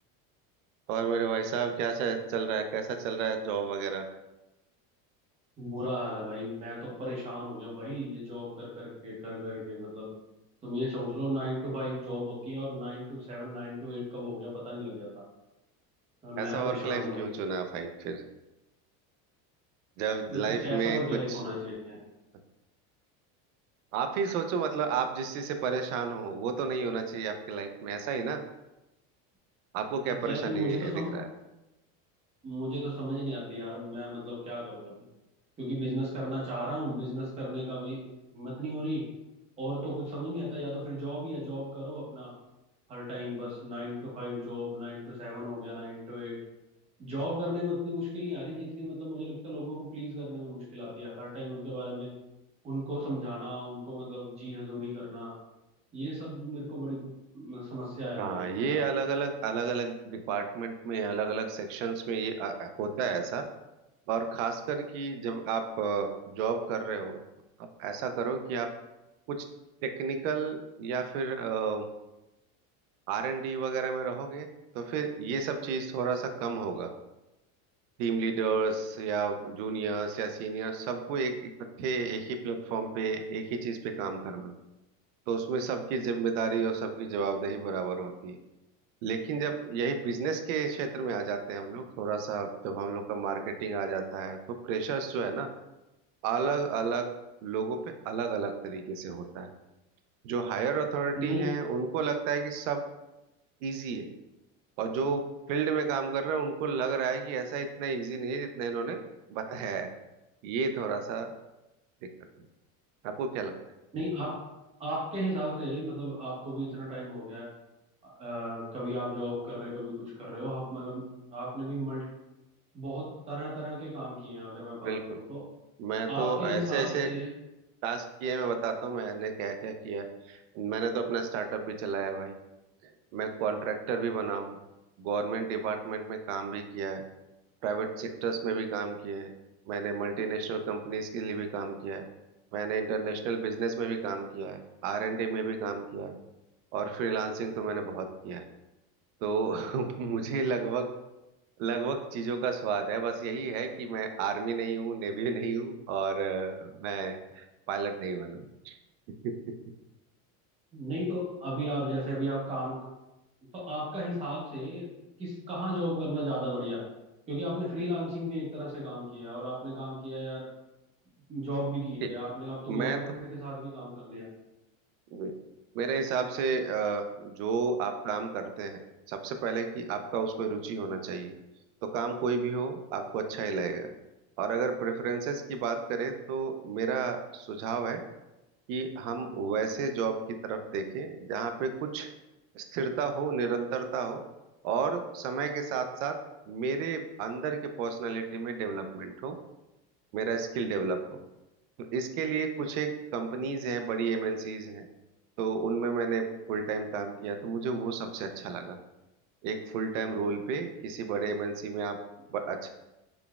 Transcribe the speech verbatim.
और मेरे भाई साहब क्या से चल रहा है, कैसा चल रहा है जॉब वगैरह? बुरा हाल है भाई। मैं तो परेशान हो गया हूँ भाई, ये जॉब कर करके कर करके मतलब तुम ये समझ लो, नाइन टू फाइव जॉब होती है और nine to seven nine to eight कब हो गया पता नहीं लग जाता। हाँ, मैं ऐसा वर्क परेशान लाइफ हो क्यों गया। चुना भाई फिर, जब देखो लाइफ कैसा में वर्क लाइफ कुछ। होना चाहिए। आप ही सोचो, मतलब आप जिस चीज से परेशान हो वो तो नहीं होना चाहिए आपकी लाइफ में, ऐसा ही ना? आपको क्या एग्जैक्टली परेशानी मुझे तो दिख सम, रहा है? मुझे तो समझ नहीं आती यार, मैं मतलब क्या करूँ अभी। क्योंकि बिजनेस करना चाह रहा हूँ, बिजनेस करने का भी हिम्मत नहीं हो रही। और तो कुछ समझ नहीं आता, या तो फिर जॉब ही है, जॉब करो अपना हर टाइम बस nine to five job, nine to seven हो गया, नाइन टू एट। जॉब करने में उतनी मुश्किल नहीं आती जितनी मतलब मुझे लगता है लोगों को प्लीज करने में मुश्किल आती है, हर टाइम उनके बारे में उनको समझाना, उनको मतलब जी हजूरी करना। ये सब मेरे को बड़ी म, समस्या है हाँ, भाई ये मैं। अलग अलग अलग अलग डिपार्टमेंट में, अलग अलग सेक्शंस में ये आ, होता है ऐसा। और खासकर कि जब आप जॉब कर रहे हो, आप ऐसा करो कि आप कुछ टेक्निकल या फिर आर एन डी वगैरह में रहोगे, तो फिर ये सब चीज थोड़ा सा कम होगा। टीम लीडर्स या जूनियर्स या सीनियर्स सबको एक इकट्ठे एक ही प्लेटफॉर्म पे एक ही चीज पे काम करना, तो उसमें सबकी जिम्मेदारी और सबकी जवाबदेही बराबर होती है। लेकिन जब यही बिजनेस के क्षेत्र में आ जाते हैं हम लोग थोड़ा सा, जब हम लोग का मार्केटिंग आ जाता है, तो प्रेशर्स जो है ना, अलग अलग लोगों पे अलग अलग तरीके से होता है। जो हायर अथॉरिटी नहीं, हैं उनको लगता है कि सब इजी है, और जो फील्ड में काम कर रहे हैं उनको लग रहा है कि ऐसा इतना इजी नहीं है जितना इन्होंने बताया है। ये थोड़ा सा दिक्कत है। आपको क्या लगता है? नहीं आप आपके हिसाब से मतलब आपको भी इतना टाइम हो गया है। अ, कभी आप जॉब कर रहे हो, कभी कुछ कर रहे हो आप, मतलब आपने भी मल्ट बहुत तरह तरह के काम किए हैं अगर मैं बात करूँ बिल्कुल। तो। मैं तो आपके ऐसे हिसाब ऐसे से टास्क किए, मैं बताता हूँ मैंने क्या क्या किया है। मैंने तो अपना स्टार्टअप भी चलाया भाई, मैं कॉन्ट्रैक्टर भी बना हूँ, गवर्नमेंट डिपार्टमेंट में काम भी किया है, प्राइवेट सेक्टर्स में भी काम किया है, मैंने मल्टीनेशनल कंपनीज के लिए भी काम किया है, मैंने इंटरनेशनल बिजनेस में भी काम किया है, आर एंड डी में भी काम किया है, और फ्रीलांसिंग तो मैंने बहुत किया है। तो मुझे लगभग लगभग चीजों का स्वाद है। बस यही है कि मैं आर्मी नहीं हूँ, नेवी नहीं हूँ, और अ, मैं पायलट नहीं बना। नहीं, तो अभी आप जैसे अभी आप काम, तो आपका हिसाब से किस कहाँ जॉब करना ज्यादा बढ़िया है? क्योंकि आपने फ्रीलांसिंग भी एक तरह से काम किया है और आपने काम किया है यार, जॉब भी की है आपने, अब तो मैं तो, गवर्नमेंट के साथ भी काम कर लिया। मेरे हिसाब से अ, जो आप काम करते हैं, सबसे पहले कि आपका उसमें रुचि होना चाहिए, तो काम कोई भी हो आपको अच्छा ही लगेगा। और अगर प्रेफरेंसेस की बात करें तो मेरा सुझाव है कि हम वैसे जॉब की तरफ देखें जहाँ पे कुछ स्थिरता हो, निरंतरता हो, और समय के साथ साथ मेरे अंदर के पर्सनालिटी में डेवलपमेंट हो, मेरा स्किल डेवलप हो। तो इसके लिए कुछ एक कंपनीज हैं, बड़ी एम एन सीज हैं, तो उनमें मैंने फुल टाइम काम किया, तो मुझे वो सबसे अच्छा लगा। एक फुल टाइम रोल पे किसी बड़े एम एन सी में आप ब- अच्छा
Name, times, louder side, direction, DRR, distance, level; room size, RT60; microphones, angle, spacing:
voice 1, 0.9-4.1 16.4-18.2 20.0-21.4 23.9-28.4 29.7-31.3 58.2-63.4 64.1-67.2 67.8-68.7 69.3-69.4 69.8-71.9 73.1-74.5 74.7-76.9 78.0-81.5 81.8-84.5 85.3-88.4 89.0-94.4 94.6-95.5 96.2-97.1 97.4-97.8 98.0-99.5 100.2-102.8 103.6-104.1 104.8-109.0 109.3-109.9 110.4-111.3 113.0-113.5 124.8-125.2 125.8-127.1 127.8-132.3 133.1-134.6 135.0-137.0 137.6-139.3 139.7-142.0 142.5-146.2 146.7-148.4 149.2-150.9 151.6-158.7 159.2-159.3 172.0-172.1 172.7-173.0 175.1-175.3 175.7-178.8 179.1-181.3 181.8-183.9 184.4-188.0 188.7-190.2 190.4-192.1 192.5-194.2 194.6-196.2 196.5-199.4 200.1-201.0 201.8-204.9 205.4-208.8 209.4-212.0 212.3-212.7, right 5 dB, 65° right, 7 dB, 0.5 m, -32 dB
voice 2, 5.6-10.1 10.6-15.1 16.2-17.3 20.3-22.0 30.1-31.1 32.4-35.1 35.6-38.0 38.3-39.0 39.6-42.3 42.9-46.4 47.0-52.1 52.6-55.3 55.9-58.8 101.1-101.5 113.9-114.4 114.8-117.5 118.0-121.0 121.3-122.1 122.7-125.4 126.1-127.3 160.7-162.8 163.5-164.9 165.2-166.8 167.3-170.5 171.3-174.3, equal, 15° right, -5 dB, 0.8 m, -35 dB
3.9 x 3.4 x 2.3 m, 0.97 s
cardioid pair, 175°, 42 cm